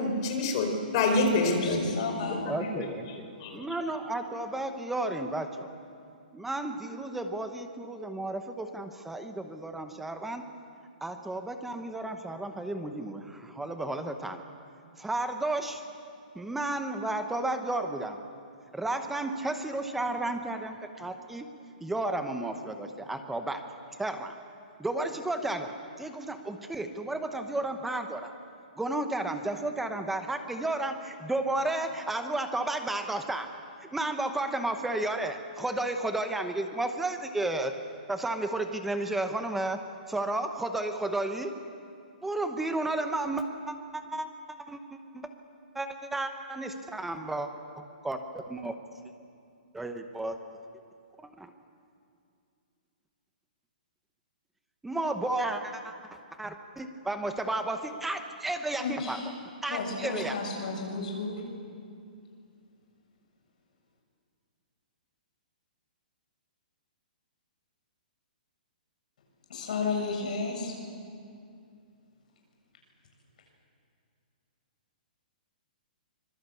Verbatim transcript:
چی میشد؟ رای یک بهش میدادیم. من و عطابک یاریم بچه ها. من دیروز بازی تو روز معارفه گفتم سعید رو بذارم شهروند، عطابک هم میذارم شهروند، پس یه موجی حالا به حالت تن. فرداش من و عطابک یار بودم، رفتم کسی رو شهروند کردم که قطعی یارم و مافیا داشته، عطابک. ترم دوباره چی کار کردم؟ دیگه گفتم اوکی، دوباره با طرف یارم بردارم، گناه کردم، جفا کردم در حق یارم، دوباره از رو عطابک برداشتم. من با کارت مافیا یاره خدای خدایی هم میگه مافیای دیگه، قسم میخوره دیگ نمیشه. خانم سارا خدای خدایی برو بیرون. حالا من, من نیستم با کارت مافیایی باز کنم. ما با عربی و مجتبی عباسی قطعه به یقین فرمان، قطعه به یقین. سارا یک اسم.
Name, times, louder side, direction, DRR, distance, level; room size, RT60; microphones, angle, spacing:
voice 1, 0.0-1.9 2.5-2.8 3.4-3.6, left 2 dB, 30° left, 3 dB, 4.4 m, -27 dB
voice 2, 1.4-2.5 58.8-59.3 59.7-61.4 69.5-70.7, left 4 dB, 55° left, 1 dB, 7.4 m, -33 dB
voice 3, 2.5-3.2 3.5-5.7 6.3-10.4 11.0-14.4 15.0-15.8 16.3-18.2 18.7-21.5 21.8-23.6 24.0-24.4 24.8-28.3 28.8-33.5 33.8-37.7 38.1-39.8 40.1-41.5 42.2-45.3 45.7-47.5 47.8-48.7 49.7-50.4 51.2-51.5 54.8-59.2 59.6-60.4, right 2 dB, 5° right, 6 dB, 1.0 m, -33 dB
24.5 x 23.5 x 8.5 m, 2.4 s
hypercardioid pair, 170°, 5 cm